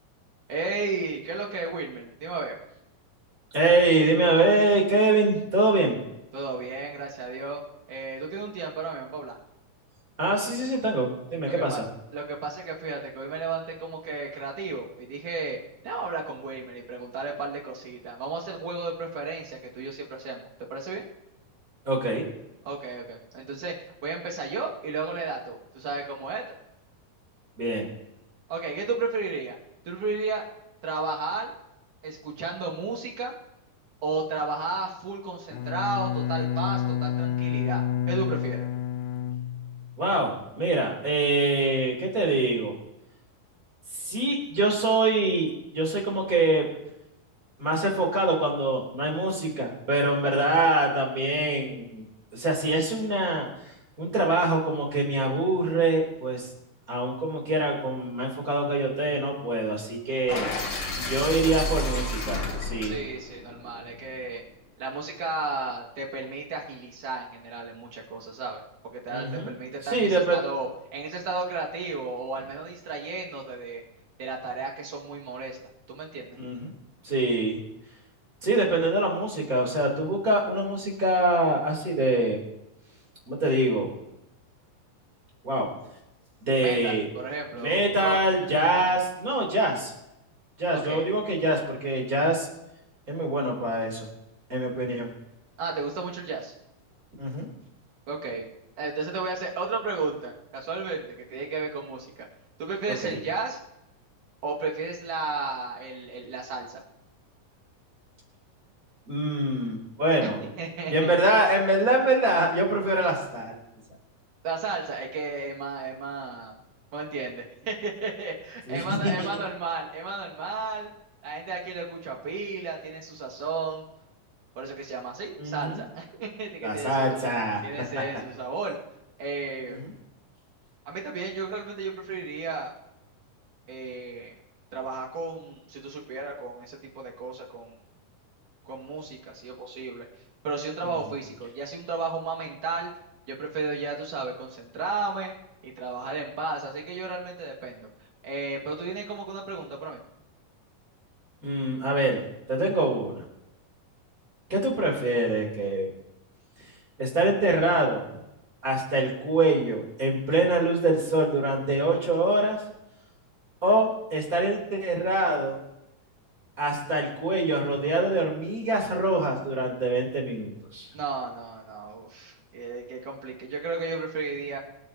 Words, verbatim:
Ey, ¿qué es lo que es, Wilmer? Dime a ver. Hey, dime a ver, Kevin, ¿todo bien? Todo bien, gracias a Dios. Eh, ¿tú tienes un tiempo ahora mismo para hablar? Ah, sí, sí, sí, tengo. Dime, Lo ¿qué que, pa- pasa? lo que pasa es que fíjate que hoy me levanté como que creativo y dije, déjame hablar con Wilmer y preguntarle un par de cositas. Vamos a hacer un juego de preferencia que tú y yo siempre hacemos. ¿Te parece bien? Ok, Ok, ok. Entonces voy a empezar yo y luego le das tú. ¿Tú sabes cómo es esto? bien. Ok, ¿qué tú preferirías? ¿Tú preferirías trabajar escuchando música o trabajar full concentrado, total paz, total tranquilidad? ¿Qué tú prefieres? Wow, mira, eh, ¿qué te digo? Sí, yo soy, yo soy como que más enfocado cuando no hay música, pero en verdad también, o sea, si es una, un trabajo como que me aburre, pues aún como quiera, con más enfocado que yo esté, no puedo, así que yo iría por música, Sí, sí. sí, normal. Es que la música te permite agilizar en general en muchas cosas, ¿sabes? Porque te, te Ujú. permite estar en Sí, ese después. estado, en ese estado creativo o al menos distrayéndote de, de las tareas que son muy molestas. ¿Tú me entiendes? Ujú. Sí, sí, dependiendo de la música. O sea, tú buscas una música así de, ¿cómo te digo? Wow, Metal, por de ejemplo, rock. metal, jazz. No, jazz. Jazz, Ok. yo digo que jazz porque jazz es muy bueno para eso, en mi opinión. Ah, ¿te gusta mucho el jazz? Ujú. Ok. Entonces te voy a hacer otra pregunta, casualmente, que tiene que ver con música. ¿Tú prefieres Ok. el jazz o prefieres la, el- el- la salsa? Mm, bueno, y en verdad, en verdad, en verdad, yo prefiero la salsa. La salsa es que es más, es más, no entiendes. Es más, es más Sí. normal, es más normal. La gente aquí lo escucha pila, tiene su sazón. Por eso que se llama así, Ujú. salsa. De que La tiene su, tiene ese, su salsa. sabor. Eh, Ujú. a mí también, yo realmente yo preferiría eh, trabajar con, si tú supieras, con ese tipo de cosas, con, con música, si es posible. Pero si un trabajo Ujú. físico, ya si un trabajo más mental, yo prefiero ya, tú sabes, concentrarme y trabajar en paz. Así que yo realmente dependo. Eh, pero tú tienes como que una pregunta para mí. Mm, a ver, te tengo una. ¿Qué tú prefieres que estar enterrado hasta el cuello en plena luz del sol durante ocho horas o estar enterrado hasta el cuello rodeado de hormigas rojas durante veinte minutos? No, no, no, uf, eh, qué complique. Yo creo que yo preferiría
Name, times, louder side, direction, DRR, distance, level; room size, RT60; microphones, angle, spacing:
voice 1, 0.5-2.6 6.3-7.6 7.9-9.4 11.5-11.8 12.1-15.6 15.8-21.1 22.7-26.4 28.5-29.6 29.9-30.4 30.8-31.5 32.0-33.3 34.0-38.6 61.2-61.6 62.8-64.4 64.8-68.6 68.9-73.8 74.2-75.6 75.9-76.4 86.6-88.9 90.7-91.0 95.6-96.5 98.1-98.5 98.8-102.1 102.6-103.6 104.4-106.8 110.2-111.2 114.4-116.6 116.9-120.9 121.2-123.8 124.6-127.3 127.6-128.8 129.2-129.8 130.9-132.7 133.7-134.4 134.7-137.8 138.7-140.1 140.4-142.9 143.3-145.3 145.6-147.9 148.2-150.0 170.9-174.6, right 4 dB, 70° right, -1 dB, 3.7 m, -33 dB
voice 2, 3.5-5.9 10.2-11.8 21.9-22.3 27.6-27.9 40.0-42.7 44.0-46.6 47.6-52.1 52.3-53.5 54.0-56.5 56.9-60.5 60.9-63.0 69.1-69.5 69.9-70.4 76.4-76.7 77.0-77.6 78.4-82.4 83.3-83.9 85.4-85.7 86.4-87.1 87.6-89.9 90.6-92.5 93.1-94.1 94.5-95.1 97.2-97.5 102.9-103.2 109.1-110.4 110.9-113.6 118.7-119.3 125.4-125.8 126.6-127.6 129.7-129.9 151.4-152.2 152.5-153.2 154.5-155.9 157.0-158.0 158.6-162.6 163.6-165.6 166.6-170.9, right 2 dB, 25° right, -2 dB, 4.1 m, -25 dB
Bowed string instrument, 35.5-40.2, left 11 dB, 80° left, 1.8 m, -29 dB
sound 1, 60.3-64.3, left 1 dB, 65° left, 4.1 m, -31 dB
25.5 x 9.4 x 3.0 m, 0.88 s
omnidirectional pair, 3.8 m